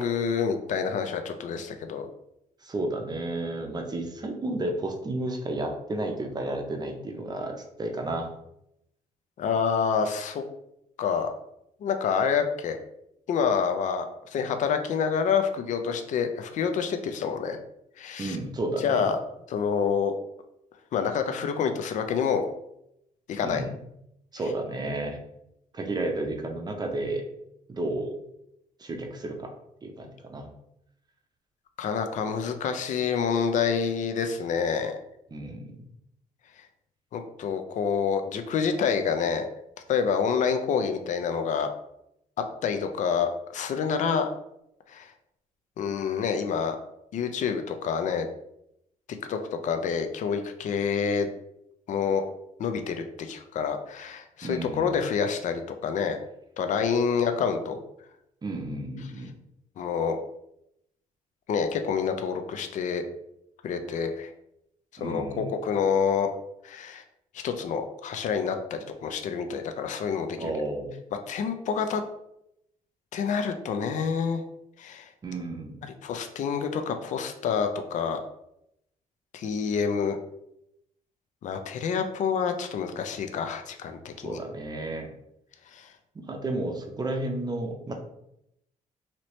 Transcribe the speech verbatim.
みたいな話はちょっとでしたけど。そうだね。まあ実際問題ポスティングしかやってないというかやれてないっていうのが実態かな。ああ、そっか。なんかあれだっけ。今は普通に働きながら副業として、副業としてって言ってたもんね。うん、そうだじゃね。あ、その、まあなかなかフルコミットするわけにもいかない。うん。そうだね。限られた時間の中でどう集客するかっていう感じかな。なかなか難しい問題ですね。うん。もっとこう、塾自体がね、例えばオンライン講義みたいなのがあったりとかするなら、うんね、今、YouTube とかね、TikTok とかで教育系も伸びてるって聞くから、うそういうところでん。増やしたりとかね、あとは ライン アカウントうん。うん。もね、結構みんな登録してくれて、そうん。うの広ん。告の一つの柱になったりとかもしてるみたいだから、そういうのもできるけど、おー。まあ、店舗型ってなるとね、うん。やはりポスティングとかポスターとか ティーエム、まあ、テレアポはちょっと難しいか、時間的そうだに。ね。まあでもそこら辺の、まあ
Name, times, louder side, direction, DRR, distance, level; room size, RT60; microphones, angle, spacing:
voice 1, 0.0-2.1 9.4-10.4 11.0-11.3 11.8-12.8 13.3-17.6 18.0-18.4 18.8-19.2 19.5-20.1 20.9-22.5 23.3-23.6 31.8-35.0 37.1-39.5 39.9-41.7 42.6-44.3 44.9-45.1 45.8-46.8 47.1-48.3 49.3-51.3 51.9-52.2 52.6-56.2 56.6-57.8 59.8-60.2 61.5-63.0 63.6-64.3 64.9-66.3 66.6-67.0 67.3-70.5 71.3-72.0 73.1-74.4 74.8-75.1 76.0-78.2 79.3-80.2 81.4-84.4 85.7-85.9, left 6 dB, 60° left, 7 dB, 0.4 m, -27 dB
voice 2, 2.6-8.3 18.2-19.1 23.4-23.8 24.3-25.2 25.7-27.3 27.7-28.2 28.8-29.5 29.8-30.5 35.3-35.8 54.4-55.0 58.4-59.3 65.0-65.5 70.4-70.9 75.2-75.8 84.2-85.1 86.1-87.9, right 2 dB, 30° right, 3 dB, 0.6 m, -32 dB
2.9 x 2.8 x 3.1 m, 0.79 s
cardioid pair, 100°, 15 cm